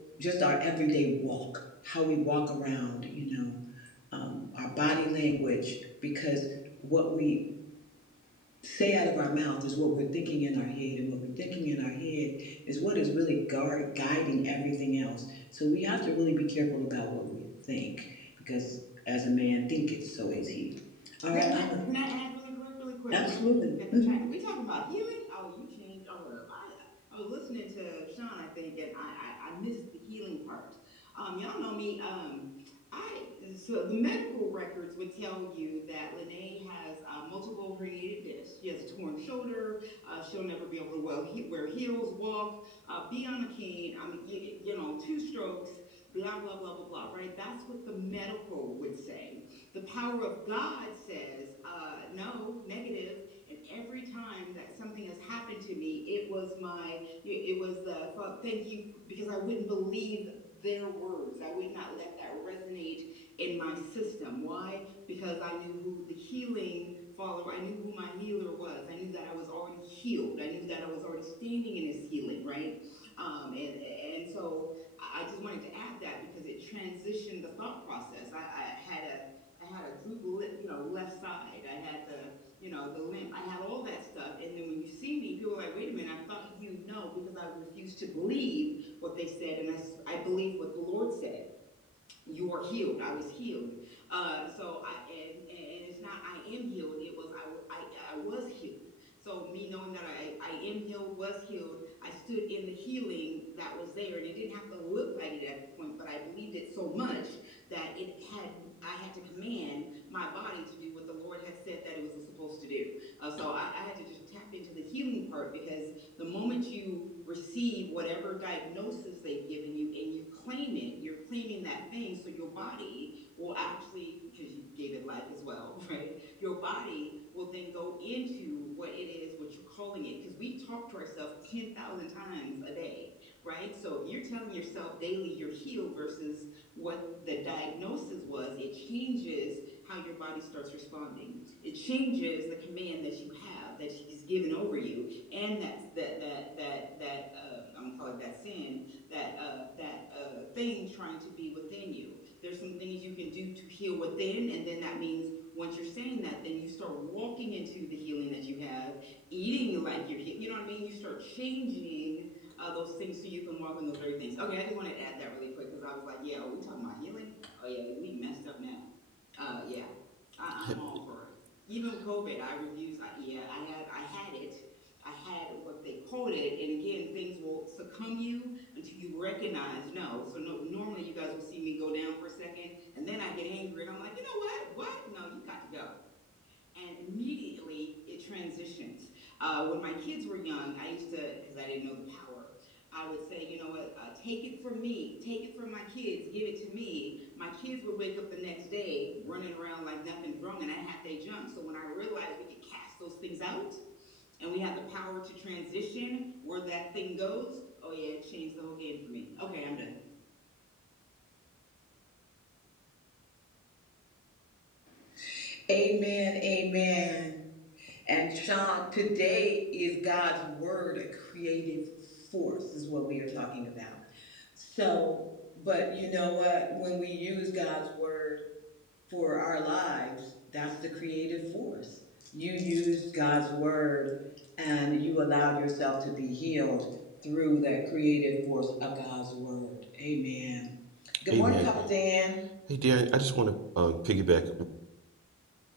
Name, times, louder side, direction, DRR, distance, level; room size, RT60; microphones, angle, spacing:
voice 1, 0.2-6.6 6.8-7.4 8.6-18.8 19.1-20.7 21.2-21.8 23.1-24.2 215.2-217.4 217.8-221.9 222.1-225.2 225.6-228.4 229.1-232.0 232.3-234.1 234.6-236.8 237.2-240.7 241.2-242.4, left 1 dB, 40° left, 0 dB, 1.1 m, -31 dB
voice 2, 21.3-23.6 24.0-29.8 30.0-32.5 32.9-66.9 67.2-79.2 79.6-82.3 82.6-91.4 92.2-98.7 99.0-152.2 152.4-155.3 155.5-167.3 167.6-168.9 169.3-169.9 170.4-171.3 171.6-186.0 186.7-210.0, equal, 70° left, -4 dB, 2.8 m, -40 dB
voice 3, 241.3-241.7 242.7-244.6, right 4 dB, 90° right, 12 dB, 0.5 m, -27 dB
11.0 x 3.7 x 3.9 m, 0.89 s
head